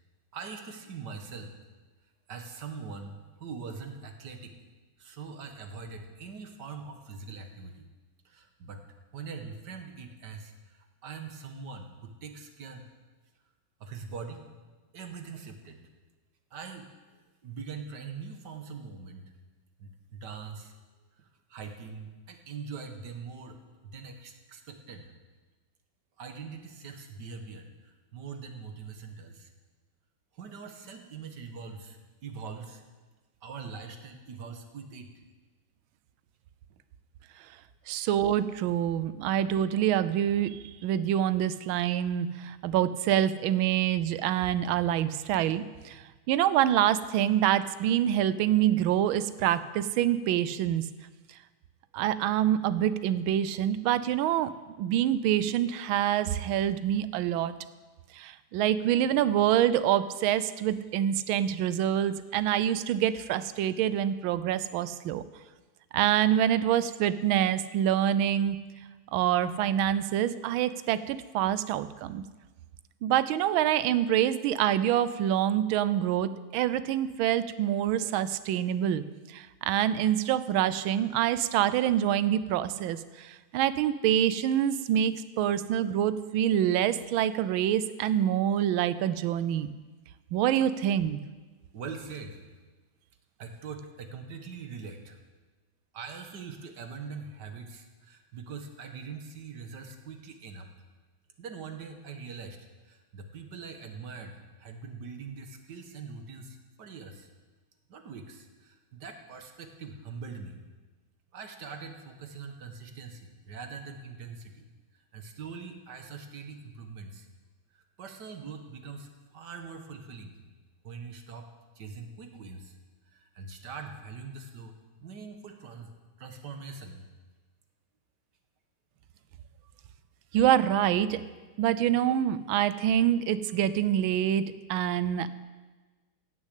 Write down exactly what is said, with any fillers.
I used to see myself as someone who wasn't athletic, so I avoided any form of physical activity. But when I reframed it as I am someone who takes care of his body, everything shifted. I began trying new forms of movement, dance, hiking, and enjoyed them more than I ex- expected. Identity shapes behavior more than motivation does. When our self-image evolves, evolves, our lifestyle evolves with it. So true. I totally agree with you on this line about self image and our lifestyle. You know, one last thing that's been helping me grow is practicing patience. I am a bit impatient, but you know, being patient has helped me a lot. Like, we live in a world obsessed with instant results, and I used to get frustrated when progress was slow. And when it was fitness, learning, or finances, I expected fast outcomes. But you know, when I embraced the idea of long term growth, everything felt more sustainable. And instead of rushing, I started enjoying the process. And I think patience makes personal growth feel less like a race and more like a journey. What do you think? Well said. I thought I completely relate. I also used to abandon habits because I didn't see results quickly enough. Then one day I realized the people I admired had been building their skills and routines for years, not weeks. That perspective humbled me. I started focusing on consistency rather than intensity, and slowly I saw steady improvements. Personal growth becomes far more fulfilling when you stop chasing quick wins and start valuing the slow, meaningful trans- transformation. You are right, but you know, I think it's getting late and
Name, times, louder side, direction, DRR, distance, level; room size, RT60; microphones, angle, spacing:
voice 1, 0.3-1.5 2.3-4.6 5.0-7.9 8.3-8.8 9.1-12.8 13.8-14.5 14.9-15.8 16.5-19.3 19.8-20.7 21.2-25.1 26.2-29.5 30.3-32.8 33.4-35.1 91.7-92.4 93.4-95.2 95.9-100.7 101.4-107.3 107.9-110.6 111.3-114.7 115.1-117.3 117.7-120.4 120.8-121.5 121.8-122.8 123.1-125.9 126.2-127.1, right 5 dB, 55° right, 6 dB, 1.7 m, -43 dB
voice 2, 37.9-50.8 51.9-54.5 54.8-57.5 58.1-65.2 65.9-68.6 69.1-72.2 73.0-89.7 90.3-91.2 130.3-131.2 131.6-134.4 134.7-135.3, right 11 dB, 80° right, 14 dB, 1.4 m, -26 dB
16.5 x 6.4 x 8.3 m, 1.3 s
omnidirectional pair, 2.3 m